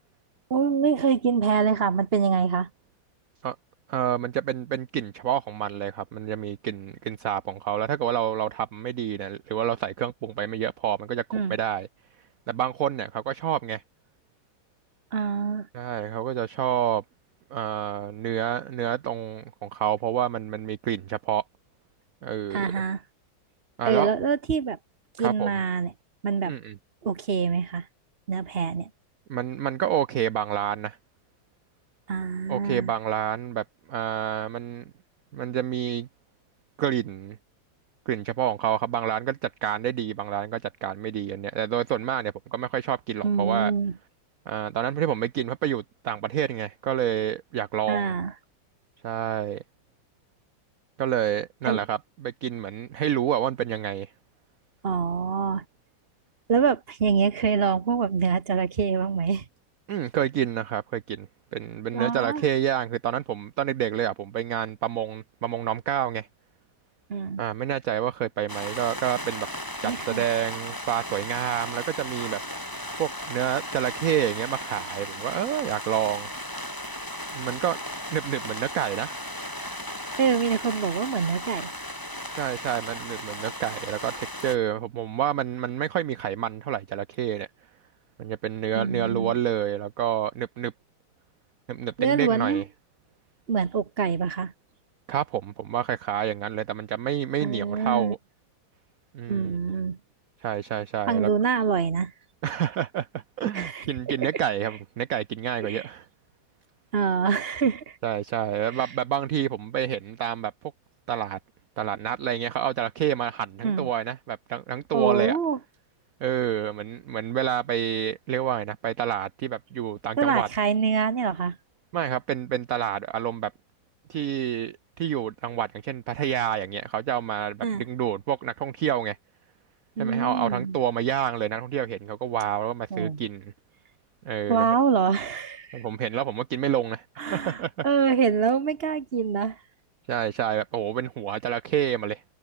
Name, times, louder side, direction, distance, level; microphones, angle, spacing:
voice 1, 0.5-2.7 11.3-11.6 15.1-15.7 22.5-23.0 23.9-24.8 25.2-25.9 26.2-26.5 27.0-27.9 28.3-28.9 32.1-32.9 43.2-44.0 47.9-48.3 51.6-51.8 54.8-55.6 56.5-59.4 61.9-62.4 67.1-67.4 69.8-70.3 80.2-81.7 88.7-89.4 92.0-92.6 93.5-94.5 97.4-98.1 99.3-100.0 101.1-102.1 103.5-103.9 105.6-105.8 106.9-108.0 108.7-108.8 113.6-113.9 114.9-115.6 120.2-121.6 127.6-127.8 130.0-130.8 132.9-133.2 134.5-135.8 137.2-139.6, right 6 dB, 35° right, 1.4 m, -25 dB
voice 2, 3.9-11.9 12.5-13.8 15.7-17.0 17.5-21.4 22.2-22.6 23.8-24.1 25.2-25.5 26.5-26.7 29.3-31.0 32.5-34.8 35.3-36.1 36.8-37.4 38.1-43.7 44.5-48.1 49.0-49.6 51.0-54.1 59.9-66.3 67.4-69.5 69.8-72.4 73.0-76.3 77.3-77.8 78.1-79.2 82.3-87.5 88.2-90.7 91.7-92.6 95.1-98.2 99.1-99.5 100.4-101.3 102.4-106.1 108.0-110.5 111.1-111.4 111.8-115.4 116.2-120.5 121.9-123.5 124.1-129.2 130.0-133.4 134.2-134.7 135.7-137.9 140.1-142.2, right 10 dB, 55° right, 1.0 m, -28 dB
sound 1, 68.5-84.6, left 1 dB, 10° left, 5.4 m, -36 dB
omnidirectional pair, 2.1 m